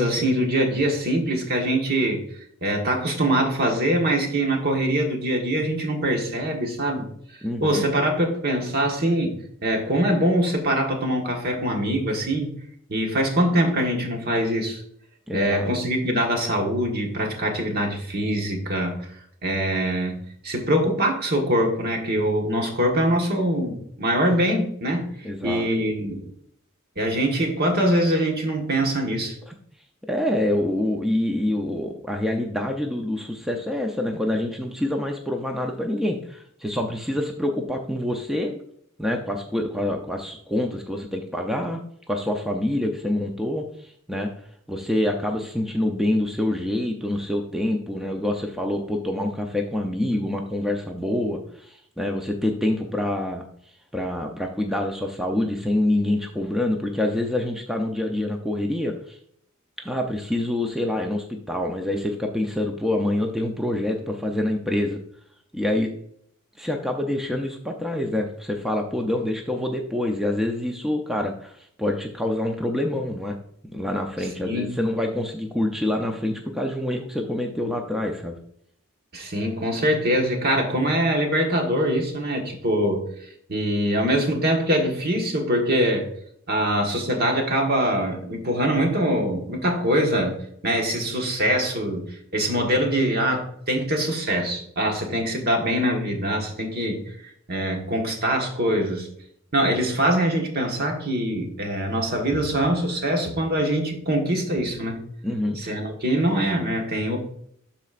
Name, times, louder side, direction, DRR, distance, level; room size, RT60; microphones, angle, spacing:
voice 1, 0.0-2.3 2.6-7.1 7.6-12.6 12.9-14.8 15.3-19.1 19.4-25.1 25.4-26.3 27.0-29.4 74.4-74.7 79.1-83.1 83.5-86.1 86.5-90.4 90.6-97.0 97.5-99.1 99.5-105.0 105.5-107.2, right 1 dB, 50° right, 2 dB, 1.4 m, -23 dB
voice 2, 7.4-7.8 15.3-15.7 25.2-25.7 29.5-29.6 30.1-38.5 39.0-41.8 42.1-44.3 44.7-53.4 53.9-59.2 59.8-65.0 65.5-65.9 66.6-73.4 73.6-78.4 105.2-105.6, left 1 dB, ahead, 2 dB, 0.5 m, -26 dB
12.5 x 4.2 x 2.5 m, 0.68 s
head